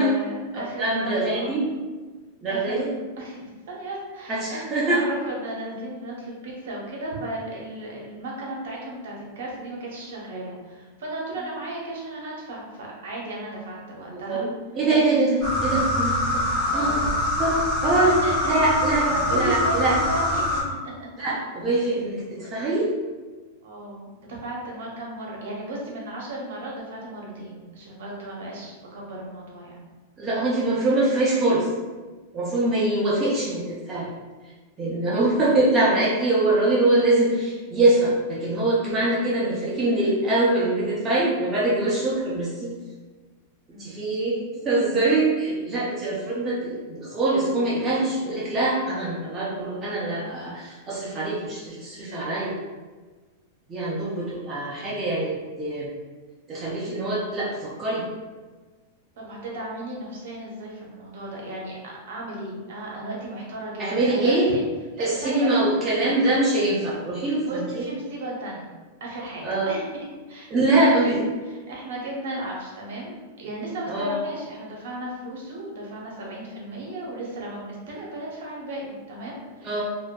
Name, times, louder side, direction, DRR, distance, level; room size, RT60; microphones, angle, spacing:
voice 1, 0.0-1.7 2.5-2.8 3.2-14.4 16.5-17.1 17.9-18.6 19.1-20.6 23.6-29.8 43.7-44.1 59.2-64.6 65.0-65.5 67.4-68.7 69.0-69.8 70.3-71.2 71.5-79.8, right 1 dB, 60° right, -3 dB, 0.7 m, -35 dB
voice 2, 0.8-1.7 2.4-2.9 4.3-5.0 14.1-17.0 17.4-18.1 18.4-19.9 21.2-22.9 30.2-31.7 32.3-34.1 34.4-34.5 34.8-42.7 43.8-52.6 53.7-55.9 56.5-58.1 63.8-64.5 65.0-67.9 69.4-69.8 70.5-71.3 73.9-74.2 79.6-79.8, right 2 dB, 15° right, -7 dB, 0.3 m, -23 dB
sound 1, 15.4-20.6, left 1 dB, 5° left, 1.0 m, -24 dB
2.6 x 2.1 x 2.2 m, 1.3 s
supercardioid pair, 180°, 0 cm